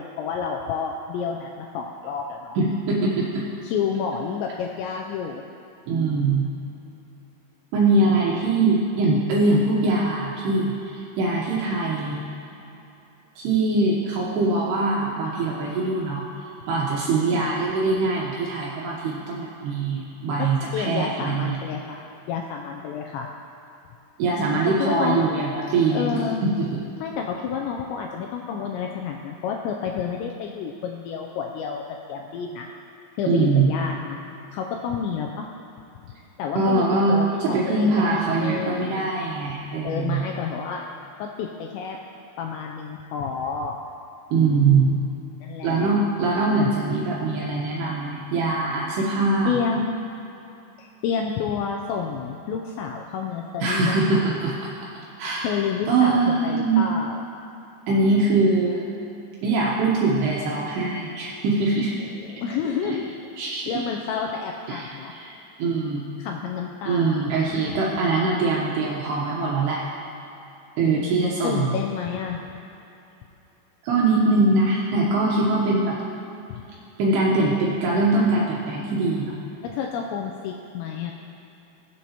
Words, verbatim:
เพราะว่าเราก็เบี้ยวนัดมาสองรอบแล้วเนาะ คิวหมอยิ่งแบบยากๆอยู่อืมมันมีอะไรที่อย่างเอออย่างพวกยาพี่ยาที่ไทยที่เขากลัวว่าบางทีเราไปที่นู่นเนาะเราอาจจะซื้อยาได้ไม่ได้ง่ายเหมือนที่ไทยเพราะบางทีต้องมีใบจากแพทย์อะไรมาไปเลยค่ะยาสามัญไปเลยค่ะยาสามัญที่พออยู่อย่างปีไม่แต่เขาคิดว่าน้องคงอาจจะไม่ต้องกังวลอะไรขนาดนั้นเพราะว่าเธอไปเธอไม่ได้ไปอยู่คนเดียวหัวเดียวกับเสียงดีนะเธอไปอยู่กับญาตินะเขาก็ต้องมีแล้วปะแต่ว่าจะไปพึ่งพาเขาเยอะก็ไม่ได้ไงเออมาให้ก่อนบอกว่าก็ติดไปแค่ประมาณหนึ่งพออืมแล้วนอกแล้วนอกจากนี้แบบมีอะไรแนะนำยาเสื้อผ้าเตรียมเตรียมตัวส่งลูกสาวเข้าเนอร์เซอรี่เธอลืมลูกสาวเธอไปหรือเปล่าอันนี้คือไม่อยากพูดถึงเลยจะร้องไห้เรื่องมันเศร้าแต่แอบขำนะอืมขำทั้งน้ำตาอืมโอเคก็อันนั้นเตรียมเตรียมพร้อมไว้หมดแล้วแหละเออที่จะส่งตื่นเต้นไหมอ่ะก็นิดนึงนะแต่ก็คิดว่าเป็นแบบเป็นการเปลี่ยนเป็นการเริ่มต้นการเปลี่ยนแปลงที่ดีแล้วเธอจะโฮมซิกไหมอ่ะ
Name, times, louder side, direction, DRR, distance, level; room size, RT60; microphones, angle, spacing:
voice 1, 0.0-2.6 3.6-5.4 8.6-8.7 17.3-17.5 20.4-23.3 24.5-25.2 25.9-26.4 27.0-31.8 32.1-32.7 33.2-34.2 34.5-35.5 36.4-39.1 39.8-40.8 41.2-42.0 42.4-43.9 44.7-45.0 45.4-45.9 49.0-49.1 49.5-50.0 50.8-54.3 55.4-57.2 62.1-63.1 63.4-65.1 66.2-67.4 70.8-72.4 76.5-76.6 79.6-81.1, left 6 dB, 90° left, 1 dB, 2.5 m, -30 dB
voice 2, 2.6-3.5 5.9-6.5 7.7-12.2 13.4-16.3 16.7-21.6 24.2-26.8 33.3-33.7 36.6-40.2 44.3-45.0 45.6-49.6 53.6-54.5 55.2-55.5 55.9-56.8 57.9-58.8 59.4-61.9 62.8-63.0 63.4-63.7 64.7-66.1 66.9-69.9 70.8-71.7 73.8-76.0 77.0-79.3, right 3 dB, 75° right, -4 dB, 2.6 m, -22 dB
20.5 x 7.7 x 2.9 m, 3.0 s
omnidirectional pair, 5.7 m